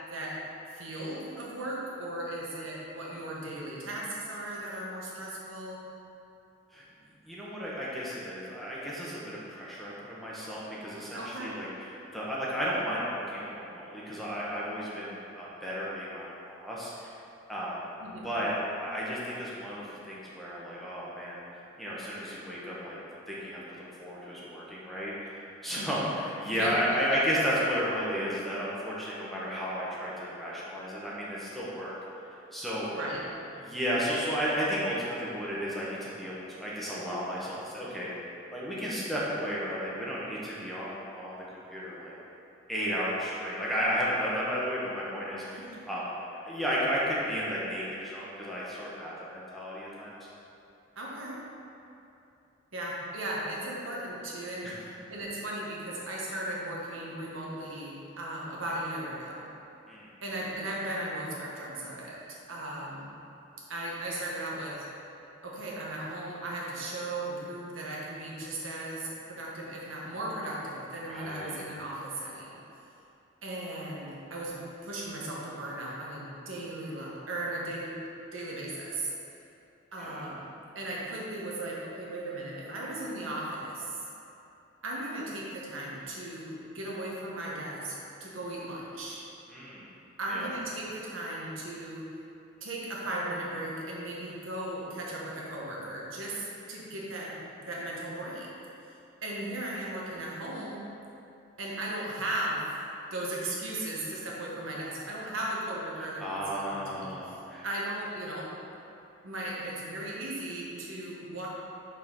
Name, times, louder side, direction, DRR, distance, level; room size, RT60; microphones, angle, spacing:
voice 1, 0.7-5.8 11.1-11.5 18.0-18.3 25.7-26.1 26.5-26.7 32.9-33.2 45.6-45.8 50.9-51.4 52.7-59.5 60.2-63.1 63.7-64.8 65.4-72.6 73.4-74.6 74.8-77.9 78.3-79.1 79.9-84.0 84.8-87.9 88.2-89.2 90.2-92.0 92.6-98.5 99.2-100.9 101.6-102.6 103.1-108.5 109.2-111.5, right 1 dB, 90° right, -4 dB, 1.4 m, -37 dB
voice 2, 7.3-17.1 17.5-17.8 18.2-18.5 18.8-21.4 21.8-23.0 23.3-31.9 32.2-32.9 33.6-42.1 42.7-46.0 46.3-50.1 54.6-54.8 59.9-60.1 71.1-71.6 80.0-80.3 89.5-89.9 90.3-90.5 106.2-107.6, equal, ahead, -8 dB, 1.1 m, -33 dB
5.6 x 4.4 x 5.5 m, 2.8 s
head